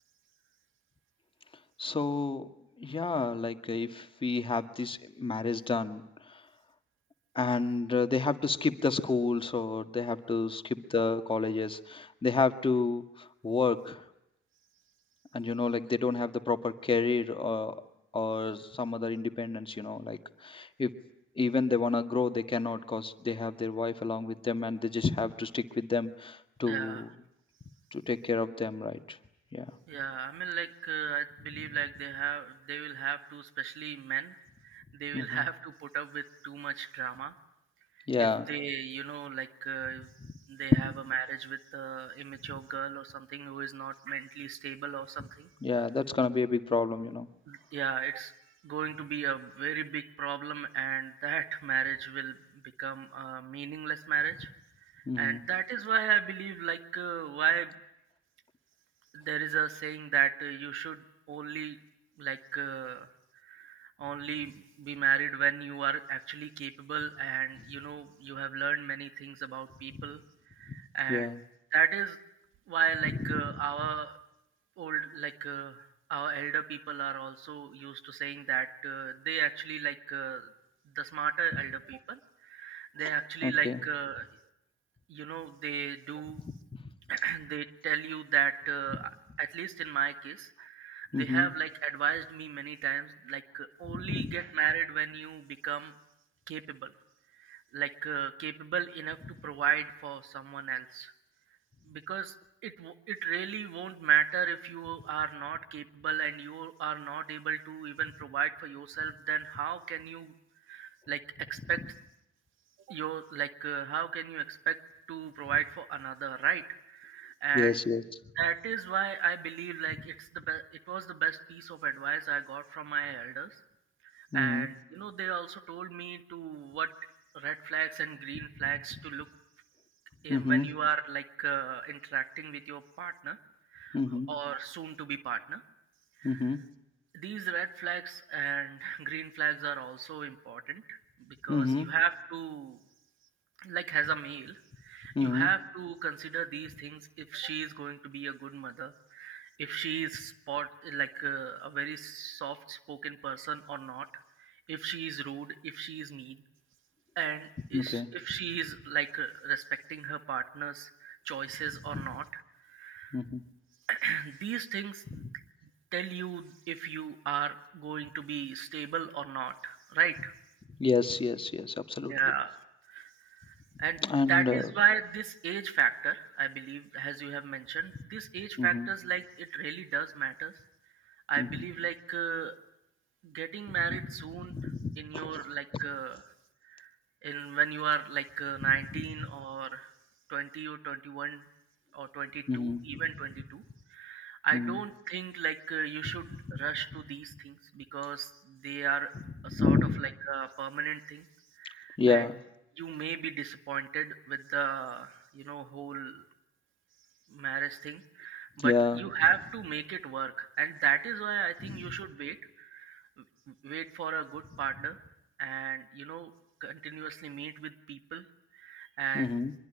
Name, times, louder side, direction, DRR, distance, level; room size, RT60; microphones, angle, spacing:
voice 1, 1.8-2.5 2.8-6.0 6.3-6.4 7.4-14.0 15.3-17.8 18.1-20.9 21.4-27.1 27.9-29.2 29.5-29.7 35.1-35.4 38.1-38.5 42.5-42.6 45.6-47.3 55.1-55.4 69.9-70.1 71.1-71.4 83.4-83.8 86.5-86.6 91.1-91.5 93.9-94.4 117.5-118.0 124.3-124.7 130.3-130.7 133.9-134.3 136.2-136.6 141.5-141.9 145.2-145.5 157.7-158.1 161.9-162.0 163.1-163.4 165.1-165.3 170.8-172.1 174.0-174.6 178.6-178.9 181.4-181.5 184.4-184.9 185.2-185.4 188.6-188.7 192.5-193.0 194.5-194.8 196.5-196.6 199.5-200.0 202.0-202.3 208.6-209.0 211.6-211.8 219.1-219.5, left 4 dB, 25° left, 8 dB, 1.9 m, -30 dB
voice 2, 26.6-27.0 29.9-34.4 34.6-37.3 38.2-40.1 40.5-45.5 47.5-48.3 48.6-52.4 52.8-54.5 55.2-57.7 59.1-61.0 61.3-61.8 62.2-63.1 63.4-70.2 70.6-71.3 71.7-72.2 72.7-74.2 74.8-80.5 81.0-84.3 85.1-86.4 87.1-95.9 96.5-96.9 97.4-99.2 99.4-101.1 101.9-102.3 102.6-110.3 110.7-111.2 111.5-111.8 112.9-114.8 115.1-117.8 118.4-123.6 124.1-126.9 127.3-129.3 130.2-133.4 133.7-134.0 134.3-135.6 136.2-136.5 137.1-141.0 141.3-142.8 143.6-154.2 154.7-156.4 157.2-162.4 162.7-163.2 163.9-165.3 165.9-170.3 172.0-172.6 172.9-173.1 173.5-174.0 174.3-180.5 181.3-182.5 183.2-186.2 186.7-186.9 187.2-189.9 190.3-191.5 191.9-193.6 193.9-199.1 199.4-201.3 201.6-202.2 202.8-206.2 207.3-213.0 213.5-215.0 215.4-216.3 216.6-218.2 218.6-219.3, right 9 dB, 85° right, 10 dB, 1.9 m, -34 dB
25.0 x 22.0 x 10.0 m, 0.81 s
cardioid pair, 90°, 20 cm